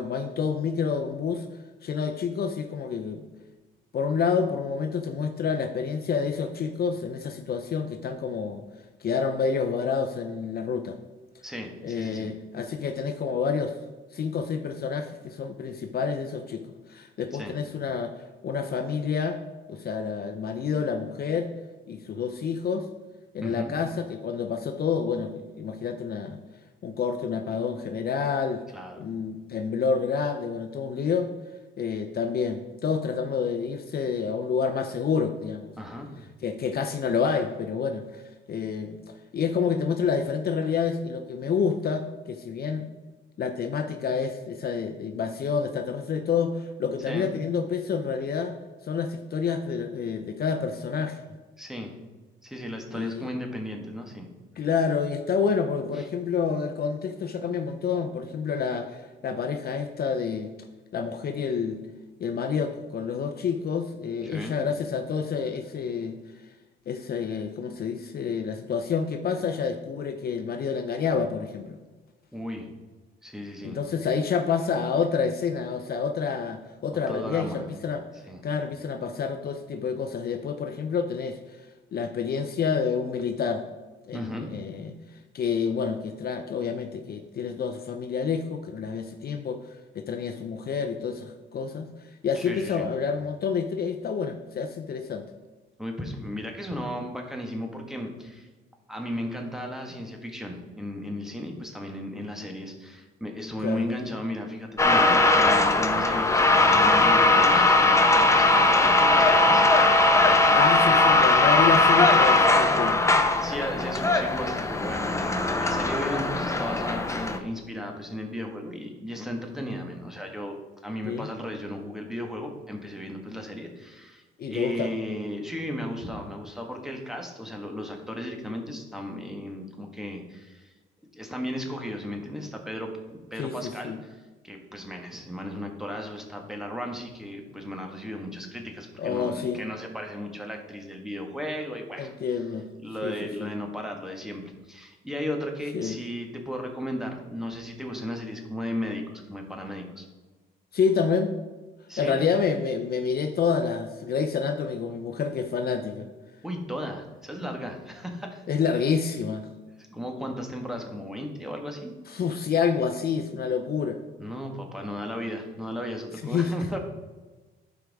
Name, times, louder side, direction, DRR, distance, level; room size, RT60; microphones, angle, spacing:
voice 1, 0.0-1.4 1.8-3.3 3.9-8.6 9.0-11.0 11.8-13.7 14.1-16.6 16.9-18.2 18.4-19.4 19.7-21.5 21.9-22.9 23.3-26.4 26.8-28.6 29.0-31.3 31.8-35.7 36.4-38.2 38.5-39.0 39.3-42.9 43.4-48.6 48.8-51.2 52.9-53.3 54.6-60.5 60.9-61.9 62.2-66.2 66.9-71.8 73.6-78.1 78.4-81.6 81.9-83.6 84.1-85.0 85.3-89.6 90.0-91.9 92.2-95.3 103.6-103.9 110.5-113.0 121.0-121.3 124.4-124.9 133.4-134.0 139.0-139.6 142.0-142.7 143.0-143.5 145.7-146.0 150.7-151.3 152.0-156.1 158.5-159.5 162.1-164.0 166.2-166.5, left 6 dB, 50° left, 7 dB, 0.6 m, -28 dB
voice 2, 11.4-12.3 17.3-17.5 23.4-23.7 28.7-29.1 35.8-36.1 47.1-47.3 51.6-52.0 52.4-54.3 55.9-56.1 64.2-64.6 72.3-72.7 73.2-73.8 77.1-77.6 78.3-78.4 84.1-84.5 92.3-92.9 95.8-98.5 98.9-109.7 113.4-120.6 120.8-130.7 131.1-142.2 142.8-150.1 151.9-152.2 156.4-158.4 159.9-161.9 164.2-166.8, equal, ahead, 2 dB, 1.5 m, -35 dB
sound 1, 104.8-117.4, left 2 dB, 15° left, 0.8 m, -20 dB
11.5 x 4.7 x 3.6 m, 1.2 s
cardioid pair, 90°, 20 cm